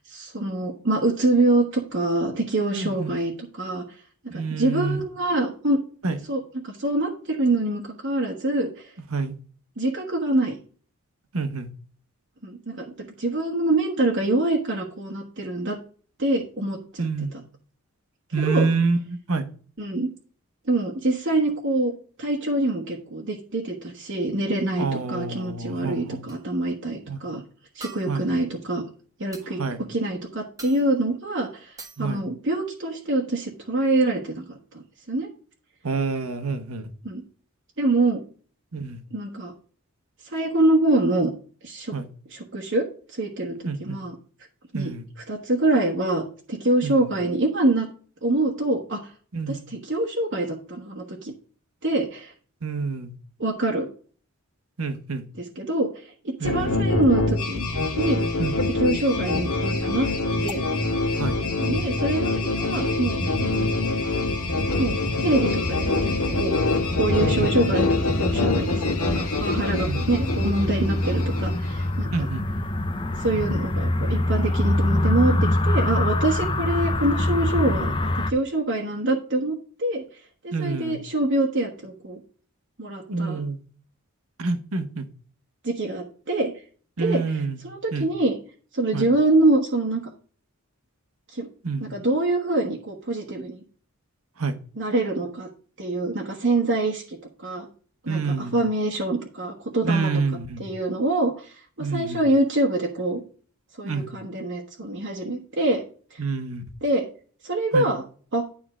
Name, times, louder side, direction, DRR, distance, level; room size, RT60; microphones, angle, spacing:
voice 1, 0.1-3.9 4.2-5.8 6.3-8.9 9.8-10.5 12.4-15.8 16.2-17.1 18.4-18.7 19.8-20.1 20.7-21.9 22.2-27.4 27.7-28.8 29.2-29.6 29.9-35.3 37.0-37.2 37.8-38.2 39.1-39.5 40.2-41.3 41.6-41.9 42.3-44.1 44.7-44.9 45.3-46.2 46.5-47.9 48.2-49.1 49.5-51.3 51.8-52.3 53.4-53.9 55.4-57.7 57.9-58.2 58.8-60.1 60.4-60.6 61.6-63.7 64.8-66.5 66.9-72.3 73.2-75.3 75.6-82.2 82.8-83.4 85.6-86.5 87.0-88.3 88.7-90.0 91.3-91.5 91.8-93.6 94.8-95.5 95.8-97.7 98.0-100.1 100.6-103.2 103.8-105.8 106.1-106.2 106.8-107.1 107.4-108.0 108.3-108.4, right 2 dB, 55° right, -2 dB, 1.3 m, -25 dB
voice 2, 2.7-3.1 4.3-5.0 6.0-6.2 9.1-9.4 11.3-11.7 17.0-17.3 18.3-19.5 24.8-26.2 27.1-27.2 28.1-28.3 29.6-29.8 32.0-32.2 35.8-36.9 38.7-39.0 41.9-42.1 43.6-44.0 44.7-45.1 46.8-47.1 49.3-49.7 52.6-53.1 54.8-55.2 56.4-57.0 58.4-58.5 61.1-61.4 63.4-63.6 67.2-67.5 69.9-70.1 72.1-72.5 76.6-76.7 80.5-81.0 83.1-83.6 84.4-85.1 87.0-87.6 87.9-88.1 88.9-89.1 91.6-91.9 94.4-94.6 98.1-98.5 99.8-100.6 101.8-102.2 103.8-104.1 106.2-106.6 107.7-107.9, right 4 dB, 75° right, 9 dB, 1.2 m, -27 dB
sound 1, 26.3-26.5 27.8-28.4 29.3-29.5 30.6-31.0 31.8-32.1 33.4-33.5 33.8-33.9, right 3 dB, 15° right, 1.5 m, -43 dB
sound 2, 56.4-72.0, left 2 dB, 80° left, 1.8 m, -25 dB
sound 3, 64.2-78.3, left 1 dB, 20° left, 0.6 m, -26 dB
9.9 x 3.9 x 6.1 m, 0.42 s
head